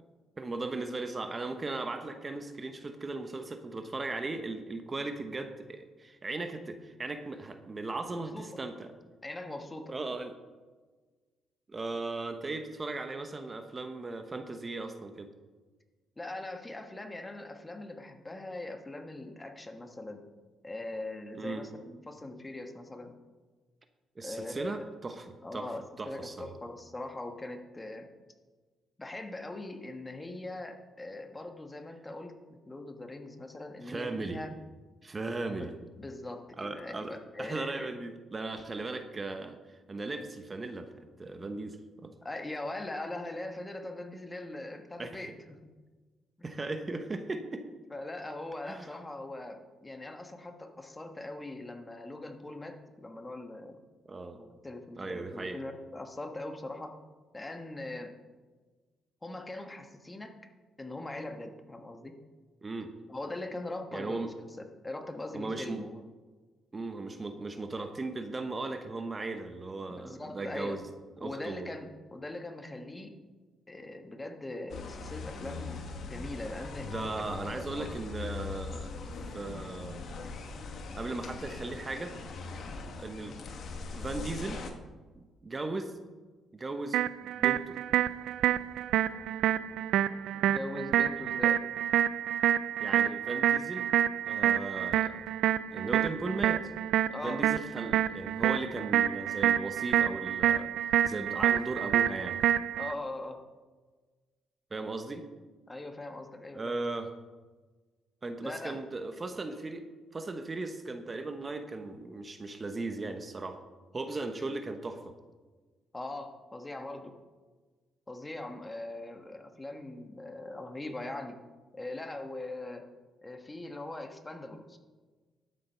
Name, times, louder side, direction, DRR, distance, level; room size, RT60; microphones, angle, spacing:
voice 1, 0.4-8.9 9.9-10.3 11.7-15.3 21.3-21.6 24.2-25.7 26.0-26.5 33.8-34.4 35.0-35.7 36.6-40.9 41.2-42.1 45.0-45.2 46.4-47.6 48.7-48.9 54.0-54.4 55.0-55.6 62.6-62.9 63.9-64.3 65.3-65.8 66.7-70.8 71.2-71.7 76.8-80.0 80.9-82.1 83.0-83.3 83.9-84.6 85.1-85.9 86.5-87.0 87.4-87.8 92.8-93.9 94.3-95.2 95.7-96.7 97.2-100.7 101.0-102.4 104.7-105.2 106.5-107.1 108.2-109.8 110.1-113.6 113.9-115.1, right 3 dB, 30° right, 7 dB, 1.0 m, -37 dB
voice 2, 8.2-8.5 9.2-9.9 16.2-20.2 20.6-23.1 24.2-24.7 25.4-28.1 29.0-32.3 32.7-34.5 35.5-35.7 36.0-37.9 42.2-45.7 47.9-53.8 54.3-57.0 57.3-58.1 59.2-60.5 60.8-62.1 63.1-66.0 69.9-70.8 71.2-73.1 73.7-76.9 77.2-77.9 83.4-83.5 90.3-91.6 97.1-97.4 102.8-103.4 105.7-106.7 108.4-108.8 114.4-114.5 115.9-117.1 118.1-121.4 121.7-122.8 123.2-124.8, left 2 dB, 20° left, 6 dB, 1.4 m, -41 dB
sound 1, 74.7-84.7, left 4 dB, 60° left, 1.5 m, -41 dB
sound 2, 86.9-102.9, right 11 dB, 85° right, 0.4 m, -28 dB
12.0 x 7.5 x 5.7 m, 1.3 s
cardioid pair, 90°, 0 cm